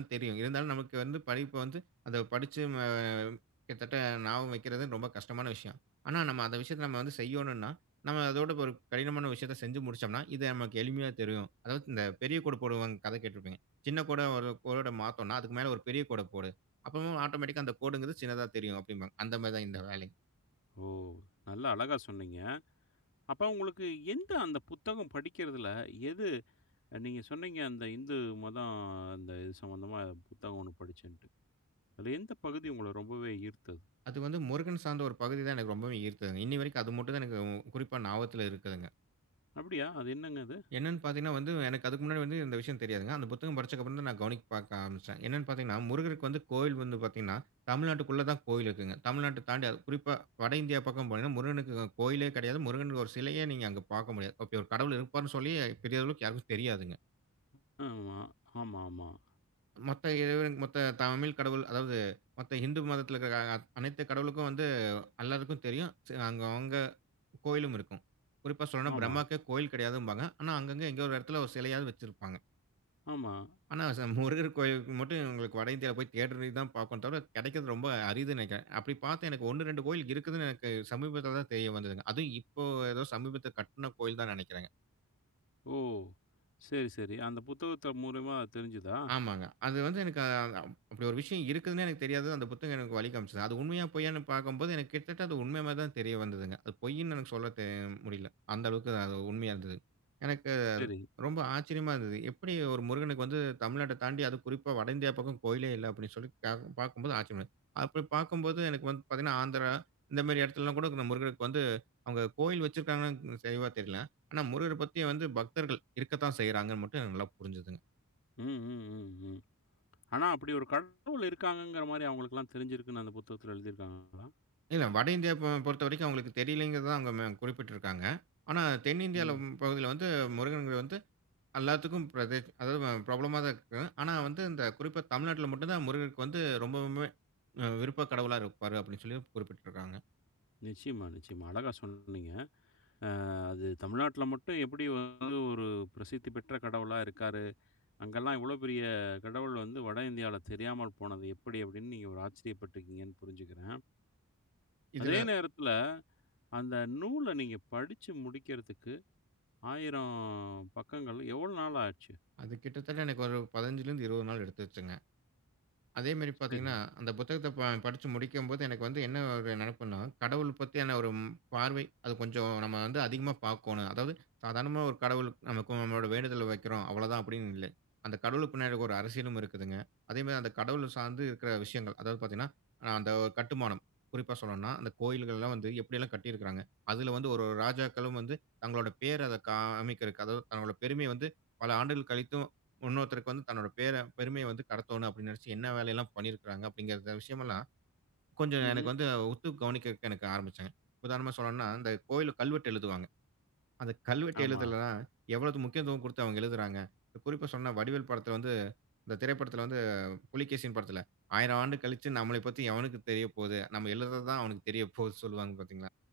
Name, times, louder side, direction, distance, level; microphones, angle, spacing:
voice 1, 0.0-3.4 3.7-5.8 6.0-7.8 8.0-13.6 13.8-16.5 16.8-20.1 34.1-38.9 40.7-57.0 59.8-67.0 67.4-68.0 68.4-72.4 73.7-84.7 89.1-99.8 100.2-100.9 101.2-107.5 107.8-109.8 110.1-117.8 124.7-128.2 128.5-131.0 131.5-137.1 137.5-140.0 154.9-155.3 162.4-165.0 165.9-177.7 178.0-182.5 182.8-183.8 184.1-191.3 191.6-192.5 192.8-197.7 198.4-200.7 201.0-203.1 203.8-206.9 207.3-208.7 209.1-211.0 211.3-215.9, right 7 dB, 65° right, 0.4 m, -35 dB
voice 2, 20.8-22.6 23.3-26.4 26.9-31.2 32.0-33.8 39.6-40.6 57.8-59.2 68.8-69.2 73.1-73.6 85.6-86.1 86.6-89.1 100.8-101.1 118.4-119.4 120.1-124.3 129.1-129.4 140.6-142.5 143.0-147.5 148.0-153.8 155.0-156.0 156.5-159.0 159.6-161.9 166.5-166.8 198.6-198.9 204.4-204.7, left 3 dB, 60° left, 2.7 m, -38 dB
head